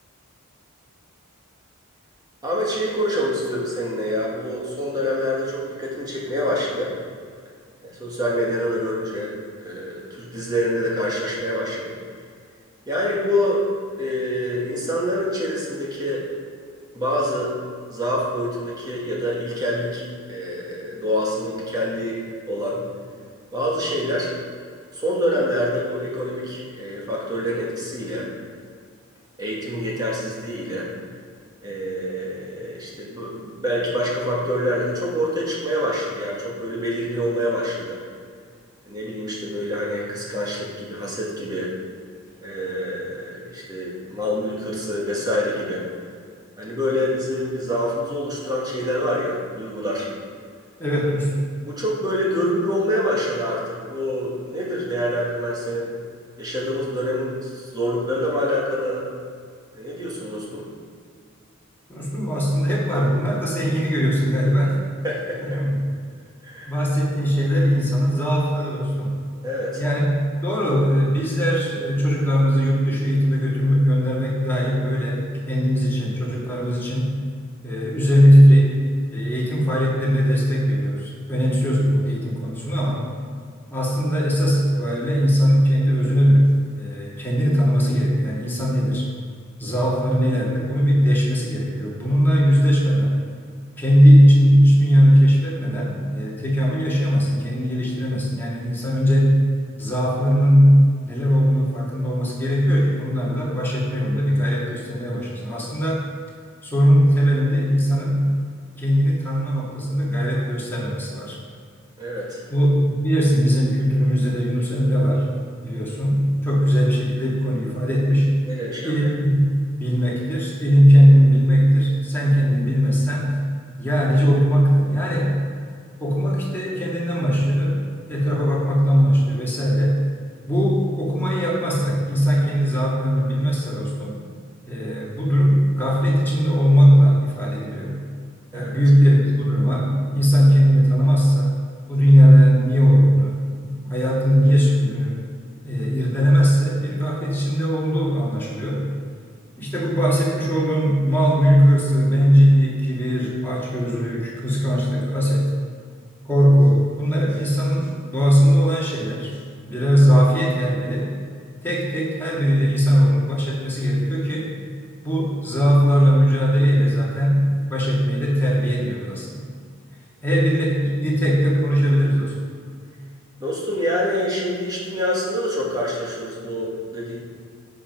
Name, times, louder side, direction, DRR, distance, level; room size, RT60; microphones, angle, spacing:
voice 1, 2.4-6.9 7.8-9.3 9.6-12.0 12.9-13.6 14.0-16.2 16.9-17.5 17.9-20.0 20.3-22.8 23.5-24.3 24.9-28.3 29.4-30.9 31.6-38.0 38.8-41.7 42.4-45.8 46.6-50.1 51.6-55.9 56.4-59.1 59.7-60.7 65.0-65.6 66.4-66.8 69.4-69.8 112.0-112.4 118.4-119.1 138.5-138.8 173.4-177.2, equal, 20° right, -4 dB, 1.7 m, -26 dB
voice 2, 50.8-51.4 61.9-64.8 65.4-65.9 66.7-69.2 69.8-77.1 77.6-78.8 79.1-83.1 83.7-89.1 89.6-93.2 93.8-99.4 99.8-100.8 101.0-106.0 106.6-108.2 108.8-111.4 112.5-115.3 115.6-118.3 118.8-119.5 119.8-123.4 123.8-125.4 126.0-127.8 128.1-130.0 130.5-134.1 134.7-138.0 138.5-141.6 141.9-145.2 145.6-148.9 149.6-155.5 156.2-159.4 159.6-161.1 161.6-164.5 165.0-169.4 170.2-172.3, equal, 10° left, -5 dB, 1.8 m, -19 dB
8.7 x 5.4 x 5.3 m, 2.1 s
head